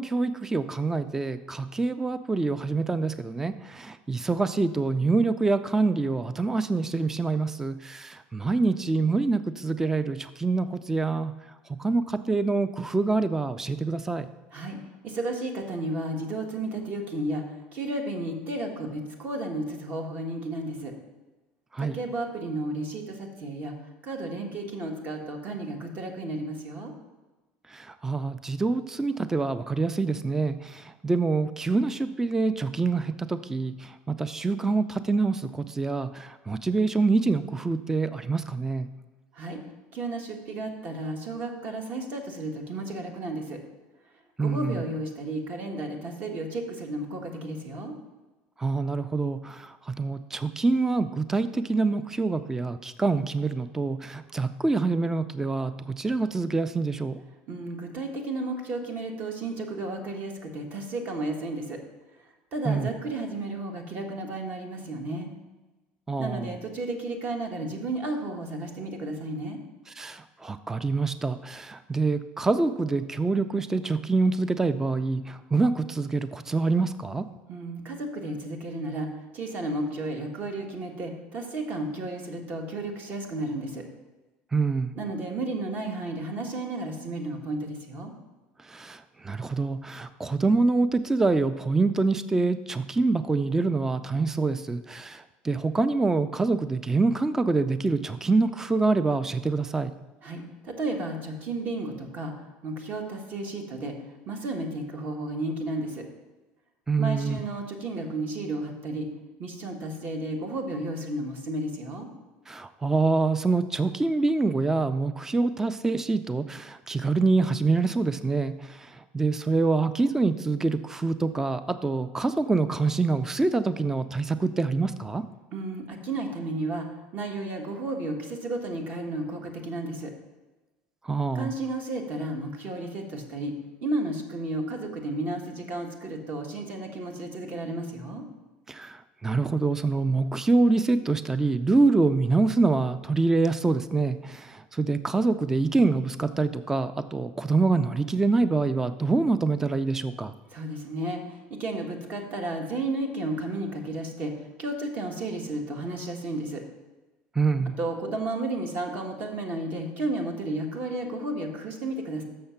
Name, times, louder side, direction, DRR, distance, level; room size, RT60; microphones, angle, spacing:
voice 1, 0.0-11.3 11.8-14.3 21.7-21.9 27.7-38.9 44.4-44.8 48.6-57.2 62.7-62.9 66.1-66.6 70.0-77.2 84.5-84.9 88.7-99.9 106.9-107.4 112.5-125.2 131.0-131.5 138.7-150.3 157.4-157.8, right 3 dB, 10° right, 12 dB, 0.3 m, -26 dB
voice 2, 15.0-20.9 21.8-23.7 24.0-26.9 39.3-39.6 39.9-43.6 44.4-47.9 57.5-61.8 62.5-65.3 66.2-69.6 77.5-83.8 84.9-88.1 100.2-102.3 102.6-103.9 104.3-106.0 107.0-109.1 109.4-112.1 125.5-126.9 127.1-130.1 131.3-133.5 133.8-138.2 150.5-156.6 157.8-162.2, right 2 dB, 45° right, 3 dB, 1.4 m, -33 dB
6.6 x 6.5 x 5.7 m, 1.1 s
supercardioid pair, 125°, 4 cm